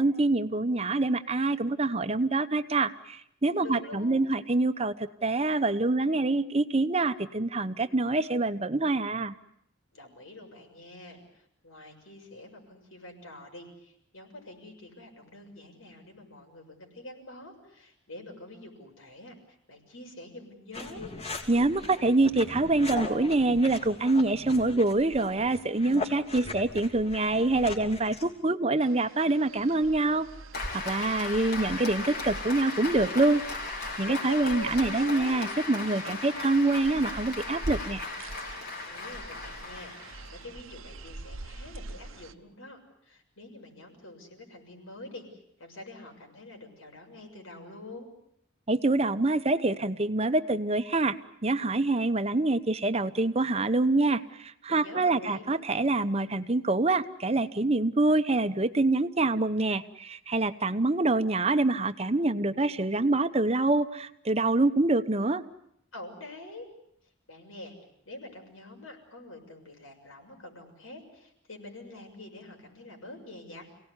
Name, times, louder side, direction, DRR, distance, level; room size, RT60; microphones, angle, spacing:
voice 1, 0.0-9.3 21.5-30.3 30.7-33.4 34.0-38.1 48.7-51.2 51.4-65.4, right 2 dB, 30° right, 12 dB, 0.9 m, -26 dB
voice 2, 3.6-4.3 9.9-21.1 34.0-35.4 38.8-48.1 54.7-55.4 65.9-66.7 67.3-67.7 68.0-73.6, left 1 dB, 80° left, 2 dB, 6.7 m, -46 dB
sound 1, 20.7-28.3, left 2 dB, 30° left, 3.0 m, -40 dB
sound 2, 28.8-42.3, right 2 dB, 85° right, 1.0 m, -45 dB
Applause, 30.5-40.6, left 3 dB, 50° left, 4.0 m, -37 dB
28.5 x 18.0 x 9.7 m, 0.75 s
head